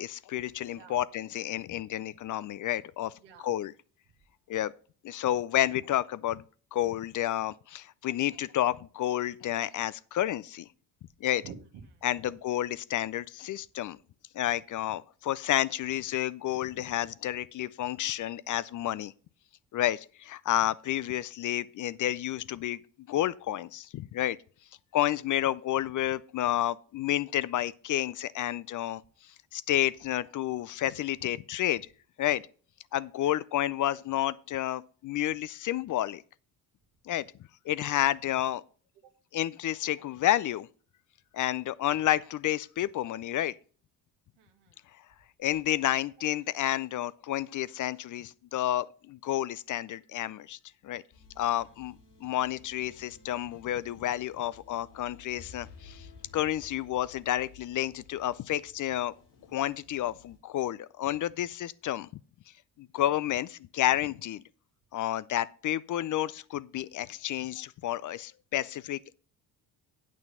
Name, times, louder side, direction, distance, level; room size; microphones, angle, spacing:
voice 1, 0.0-3.1 3.4-3.7 4.5-4.7 5.0-6.4 6.7-10.7 11.2-11.4 12.0-14.0 14.3-19.1 19.7-22.8 23.1-24.4 24.9-29.0 29.5-31.8 32.2-32.4 32.9-36.2 37.1-37.3 37.7-38.6 39.3-40.7 41.3-43.5 45.4-50.6 50.8-51.0 51.4-56.1 56.3-59.1 59.5-62.1 62.8-64.4 64.9-69.1, left 13 dB, 45° left, 0.5 m, -30 dB
voice 2, 3.2-3.5 5.6-5.7 11.4-12.0 33.2-33.5 39.0-39.1 44.4-44.8 51.6-51.7, right 6 dB, 70° right, 1.7 m, -50 dB
Cinemalayer rainandthunder, 51.1-60.4, left 4 dB, 65° left, 3.3 m, -55 dB
8.8 x 6.2 x 5.5 m
hypercardioid pair, 55°, 44 cm